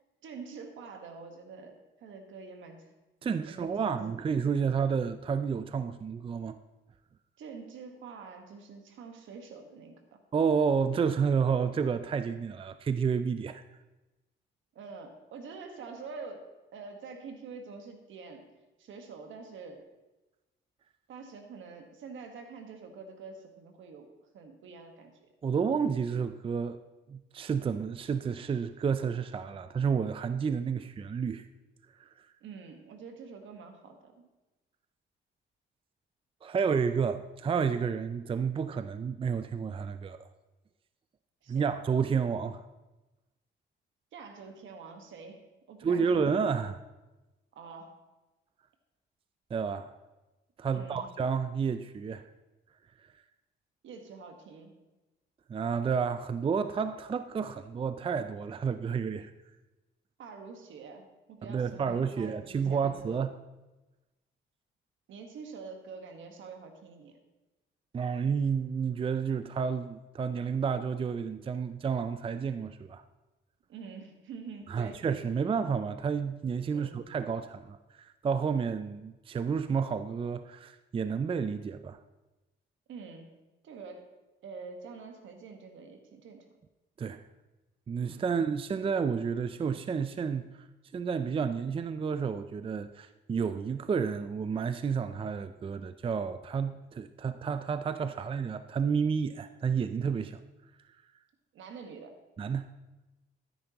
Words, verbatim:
政治化的，我觉得他的歌也蛮郑智蛮经化，你可以典的。说一下他的他有唱过什么歌吗？郑智化就是唱水手的那个，哦哦，这是哦这个太经典了，K T V 必点。嗯，我觉得小时候呃在 K T V 总是点水手，但是当时可能现在再看这首歌的歌词，可能会有很不一样的感觉。我都忘记这首歌是怎么是是是歌词是啥了，但是我还记得那个旋律。嗯，我觉得这首歌蛮好的。还有一个，还有一个人，咱们不可能没有听过他的歌，亚谁？洲天王亚洲天王谁？我不周杰伦敢听。啊，哦，对吧？他的《稻嗯，香》夜曲夜曲好听。啊，对吧？很多他他的歌很多太多了，他的歌有点发如雪，我比啊，对，较喜欢发如雪、他之青花瓷，前的歌，年轻时候的歌感觉稍微好听一点。嗯，你你觉得就是他他年龄大之后就有点江江郎才尽了，是吧？嗯，啊，确对，实没办法嘛，他年轻的时候太高产了，到后面写不出什么好歌，也能被理解吧？嗯，这个呃，江南才尽这个也挺正常。对，嗯，但现在我觉得就现现现在比较年轻的歌手，我觉得有一个人我蛮欣赏他的歌的，叫他他他他他叫啥来着？他眯眯眼，他眼睛特别小，男的女的？男的。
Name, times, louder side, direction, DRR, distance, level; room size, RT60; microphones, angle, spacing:
voice 1, 0.2-2.9 3.4-4.2 7.4-10.2 14.7-16.4 16.7-18.5 18.8-19.9 21.1-24.1 24.3-25.1 32.4-34.3 41.4-41.8 44.1-46.6 47.5-48.0 50.7-51.1 53.8-54.7 60.2-63.2 65.1-67.2 73.7-75.0 76.7-77.0 82.9-83.4 83.6-84.0 84.4-86.5 88.2-88.5 101.5-102.2, right 4 dB, 75° right, 5 dB, 1.4 m, -46 dB
voice 2, 3.2-6.6 10.3-13.6 25.4-26.8 27.1-31.4 36.4-40.3 41.5-42.6 45.8-46.8 49.5-49.9 50.6-52.3 55.5-59.3 61.5-63.3 67.9-73.0 74.7-82.0 87.0-87.2 87.9-90.5 90.9-100.4 102.4-102.7, right 6 dB, 25° right, 11 dB, 0.4 m, -30 dB
14.0 x 9.0 x 3.0 m, 1.1 s
cardioid pair, 90°, 20 cm